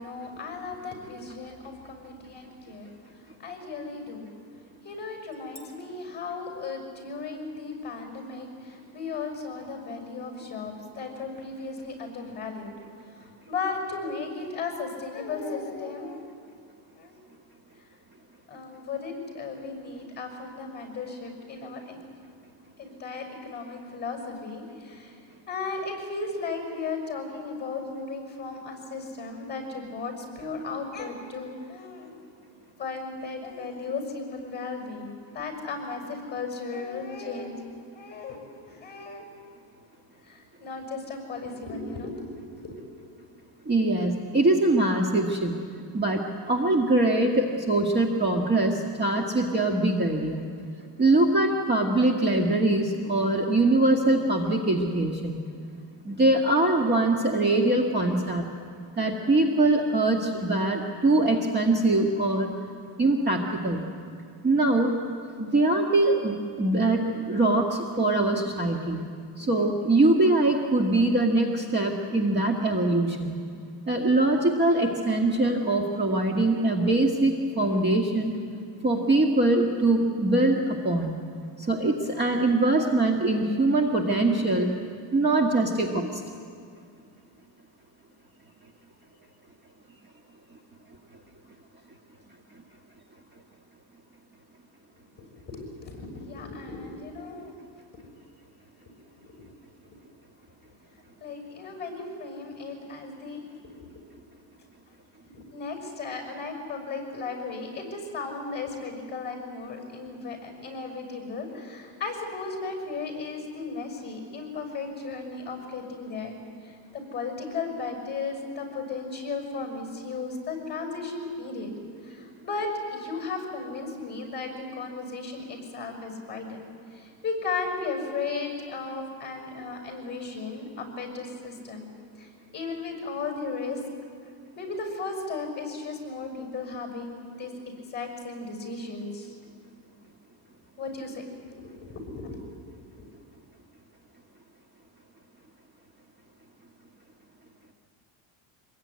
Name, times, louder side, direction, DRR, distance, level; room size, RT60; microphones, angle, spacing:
voice 1, 0.0-2.9 3.4-4.3 4.8-12.7 13.2-16.3 17.0-17.2 18.5-22.0 22.8-25.2 25.5-32.1 32.8-37.5 37.9-38.4 38.7-39.2 40.2-42.8 95.5-97.5 99.3-99.5 99.8-100.0 101.2-103.9 105.3-116.3 116.6-121.7 122.0-131.9 132.2-133.8 134.6-137.5 137.9-139.4 140.8-141.3 141.5-142.5, left 4 dB, 20° left, 3 dB, 6.1 m, -35 dB
voice 2, 43.7-45.6 45.9-50.4 51.0-55.4 56.1-58.5 59.0-62.5 63.0-63.8 64.4-65.0 65.4-69.0 69.4-73.4 73.9-78.4 78.8-81.1 81.6-84.7 85.1-86.2, right 2 dB, 20° right, 1 dB, 1.6 m, -23 dB
25.5 x 21.0 x 9.5 m, 2.2 s
cardioid pair, 155°, 48 cm